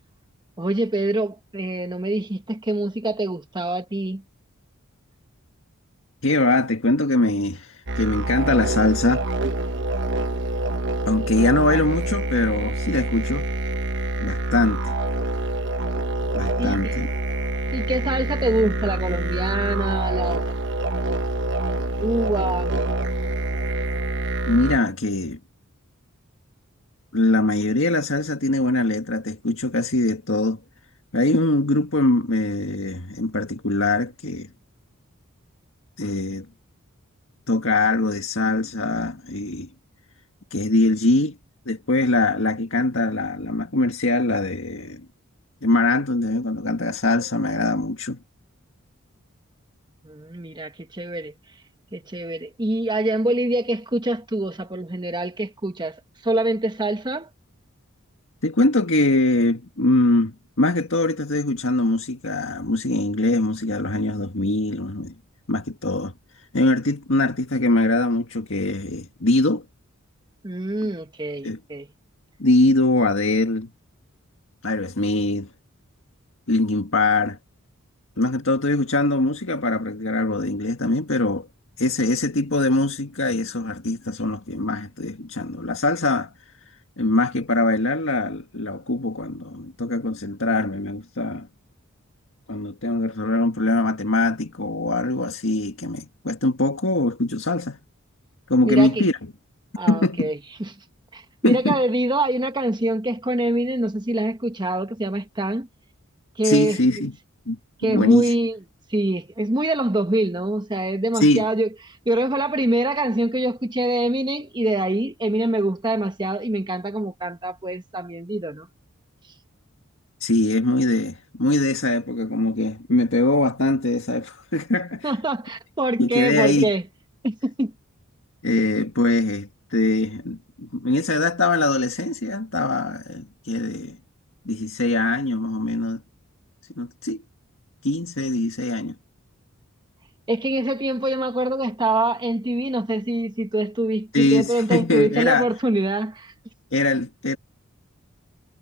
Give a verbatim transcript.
Oye, Pedro, eh, no me dijiste qué música te gustaba a ti. ¿Qué va? Te cuento que me, que me encanta la salsa, aunque ya no bailo mucho, pero sí la escucho bastante, ¿Y, bastante. y qué salsa te gusta? ¿La colombiana, la cuba? Mira que la mayoría de la salsa tiene buena letra, te escucho casi de todo. Hay un grupo en, eh, en particular que eh, toca algo de salsa y que es D L G. Después la, la que canta, la, la más comercial, la de, de Mar Anthony también cuando canta salsa me agrada mucho. Mm, mira, qué chévere, qué chévere. ¿Y allá en Bolivia qué escuchas tú? O sea, por lo general, ¿qué escuchas? ¿Solamente salsa? Te cuento que mm, más que todo ahorita estoy escuchando música, música en inglés, música de los años dos mil, mm, más que todo. Hay un arti- un artista que me agrada mucho que es eh, Dido, Mm, ok, eh, ok. Dido, Adele, Aerosmith, Linkin Park. Más que todo estoy escuchando música para practicar algo de inglés también, pero ese, ese tipo de música y esos artistas son los que más estoy escuchando. La salsa, eh, más que para bailar, la, la ocupo cuando me toca concentrarme. Me gusta cuando tengo que resolver un problema matemático o algo así que me cueste un poco, escucho salsa. Como que me Mira que, inspira. ah, ok. Mira que debido hay una canción que es con Eminem, no sé si la has escuchado, que se llama Stan, Sí, que es sí, sí. que es Buenísimo. muy, sí, es muy de los dos mil, ¿no? O sea, es demasiado, Sí, yo, yo creo que fue la primera canción que yo escuché de Eminem y de ahí Eminem me gusta demasiado y me encanta como canta pues también Dido, ¿no? sí, es muy de, muy de esa época, como que me pegó bastante esa época. ¿Por Y qué? quedé ¿Por ahí. qué? Eh, pues este, en esa edad estaba en la adolescencia, estaba eh, que de dieciséis años más o menos, sí, no, sí, quince dieciséis años. Es que en ese tiempo yo me acuerdo que estaba en T V, no sé si, si tú estuviste, si tú Sí, de sí, pronto tuviste la era, oportunidad. era el,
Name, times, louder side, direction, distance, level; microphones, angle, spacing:
voice 1, 0.6-4.2 16.6-16.9 17.7-20.5 22.0-22.7 50.0-51.3 51.9-57.3 70.4-71.9 98.7-99.0 99.8-100.7 101.1-105.7 106.4-107.1 107.8-108.6 108.9-118.7 125.0-126.8 127.2-127.7 140.3-146.3, right 1 dB, 20° right, 1.3 m, -24 dB
voice 2, 6.2-9.3 11.1-13.5 14.2-14.9 16.3-17.1 24.4-25.4 27.1-30.6 31.1-34.5 36.0-36.5 37.5-39.7 40.5-41.4 41.7-45.1 45.6-48.2 58.4-65.1 65.5-69.6 71.4-71.6 72.4-73.7 74.6-75.5 76.5-77.4 78.2-81.5 81.8-86.3 87.0-91.5 92.5-97.8 98.5-99.2 99.9-100.3 101.4-101.8 106.4-107.1 107.5-108.3 111.1-111.5 120.2-125.1 126.0-126.7 128.4-134.0 134.5-136.0 136.8-137.2 137.8-139.0 144.1-145.5 146.7-147.4, left 2 dB, 60° left, 1.8 m, -22 dB
sound 1, 7.9-24.8, right 2 dB, 55° right, 1.1 m, -26 dB
head